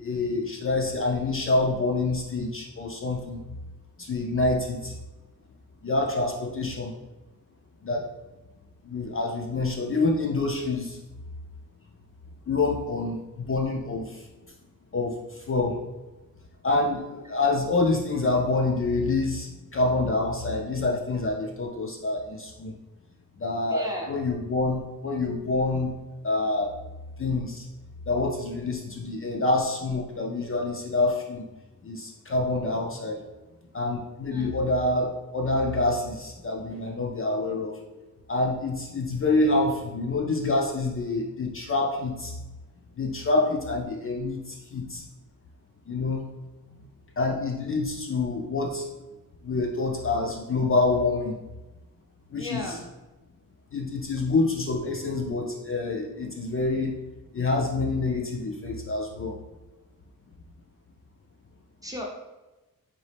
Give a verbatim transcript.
a, should I say, an initial burning stage or something to ignite it. You have transportation that, we- as we've mentioned, even industries run on burning of of fuel. And as all these things are burning, they release carbon dioxide. These are the things that they've taught us uh, in school. That when you burn, when you burn uh, things, that what is released into the air, that smoke that we usually see, that fume, is carbon dioxide, and maybe other other gases that we might not be aware of. And it's it's very harmful. You know, these gases, they they trap heat, they trap heat and they emit heat. You know, and it leads to what we were taught as global warming, which is, Yeah. it, it is good to some extent, but uh, it is very, it has many negative effects as well. Sure.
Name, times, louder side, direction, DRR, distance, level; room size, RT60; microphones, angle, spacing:
voice 1, 0.0-3.4 4.0-4.9 5.8-6.9 7.8-8.1 8.8-11.0 12.5-14.3 14.9-15.8 16.6-22.7 23.4-26.0 26.2-26.7 27.2-27.7 28.1-31.5 31.8-33.2 33.7-37.8 38.3-42.4 43.0-45.0 45.9-46.2 46.7-46.8 47.2-48.8 49.4-51.3 52.3-52.8 53.7-57.0 57.3-59.4, left 2 dB, 40° left, 0 dB, 0.4 m, -27 dB
voice 2, 23.7-24.1 34.3-34.5 52.3-52.9 61.8-62.0, left 1 dB, 10° right, -1 dB, 0.5 m, -35 dB
4.0 x 3.1 x 3.3 m, 1.1 s
wide cardioid pair, 165°, 34 cm